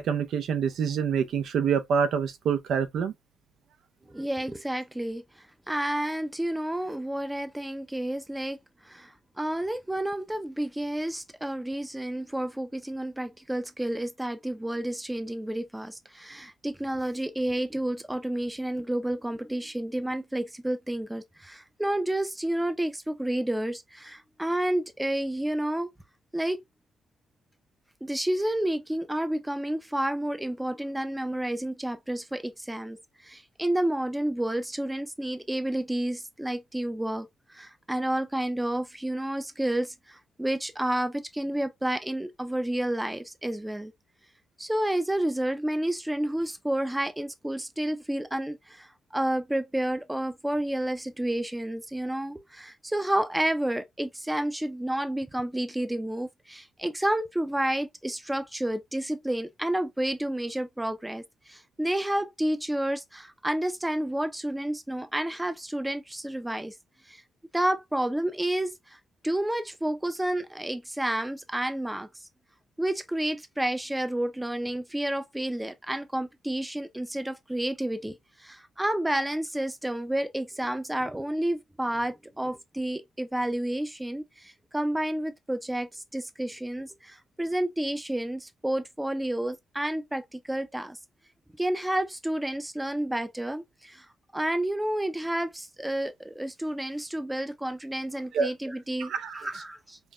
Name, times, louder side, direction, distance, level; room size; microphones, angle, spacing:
voice 1, 0.0-3.1 98.3-98.5 99.0-99.5, right 7 dB, 75° right, 0.6 m, -26 dB
voice 2, 4.1-8.6 8.8-25.9 26.3-26.6 28.0-43.9 44.6-66.7 67.1-67.2 67.5-69.0 69.2-72.1 72.8-91.0 91.6-94.1 94.3-100.0, right 1 dB, 10° right, 0.5 m, -30 dB
5.4 x 2.2 x 2.4 m
cardioid pair, 105°, 0 cm